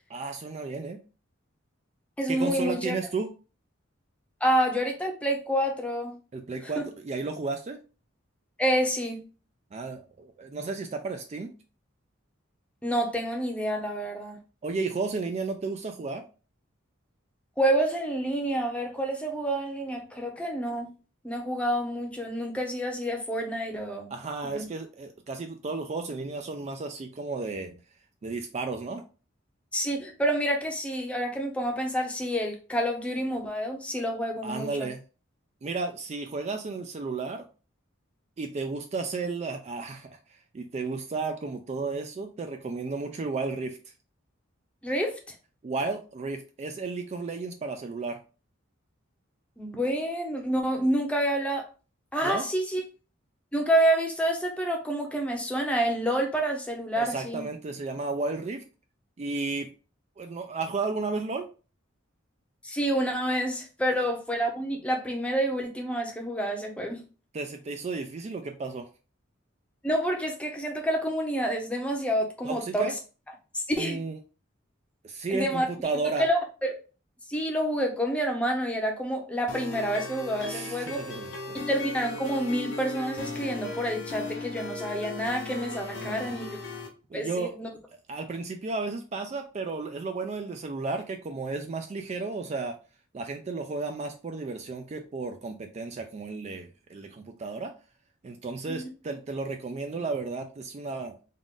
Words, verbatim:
Ah, suena bien, ¿eh? Es ¿Qué muy, consola muy tienes chévere. tú? Ah, yo ahorita el Play cuatro. ¿El Play cuatro? ¿Y ahí lo jugaste? Eh, sí. Ah, no sé si está para Steam. No tengo ni idea, la verdad. Oye, ¿y juegos en línea no te gusta jugar? Juegos en línea, a ver, ¿cuáles he jugado en línea? Creo que no. No he jugado mucho. Nunca he sido así de Fortnite o... Ajá, es que eh, casi todos los juegos en línea son más así como de, de disparos, ¿no? Sí, pero mira que sí, ahora que me pongo a pensar, sí, el Call of Duty Mobile, sí lo juego mucho. Ándale. Mira, si juegas en el celular y te gusta hacer la- ah, y te gusta como todo eso, te recomiendo mucho el Wild Rift. ¿Rift? Wild Rift es el League of Legends para celular, Bueno, no, nunca había hablado. Ah, ¿no? sí, sí. Nunca había visto este, pero como que me suena. El LOL para el celular, sí. Exactamente, se llama Wild Rift. Y, bueno, ¿has jugado alguna vez LOL? Sí, una vez, pero fue la, uni- la primera y última vez que jugaba ese juego. ¿Te, se te hizo difícil o qué pasó? No, porque es que siento que la comunidad es demasiado como ¿Tóxica? tóxica. Sí, Mm, sí, en demasiado. Siento que lo, computadora. sí, lo jugué con mi hermano y era como la primera vez que jugaba ese juego. Y terminaron como mil personas escribiendo por el chat de que yo no sabía nada, que me sacaran y yo, pues sí, Yo, no. al principio a veces pasa, pero es lo bueno del de celular, que como es más ligero, o sea, la gente lo juega más por diversión que por competencia, como el de, el de computadora. Entonces, te, te lo recomiendo, la verdad, es una...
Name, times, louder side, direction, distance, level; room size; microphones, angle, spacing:
voice 1, 0.1-1.0 2.3-3.3 6.3-7.8 9.7-11.5 14.6-16.2 24.1-27.8 28.2-29.0 34.4-35.0 35.6-37.5 38.4-43.8 45.6-48.2 52.2-52.5 57.0-58.6 59.2-59.7 60.2-61.5 67.3-68.9 72.4-72.9 73.8-74.2 75.0-76.3 80.5-81.6 85.9-86.3 87.1-87.5 88.1-92.8 93.1-97.7 98.2-101.2, right 3 dB, 35° right, 0.3 m, -33 dB
voice 2, 2.2-3.0 4.4-6.2 8.6-9.2 12.8-14.4 17.6-20.9 21.2-24.1 24.5-24.6 29.7-34.9 44.8-45.2 49.6-51.6 52.1-52.8 53.5-57.4 62.6-67.0 69.8-72.9 73.5-74.0 75.3-75.7 76.2-76.8 77.3-81.0 81.5-86.5 87.1-87.7 98.7-98.9, right 1 dB, 5° left, 0.7 m, -28 dB
sound 1, 79.5-86.9, left 3 dB, 60° left, 1.0 m, -37 dB
3.7 x 2.4 x 3.7 m
head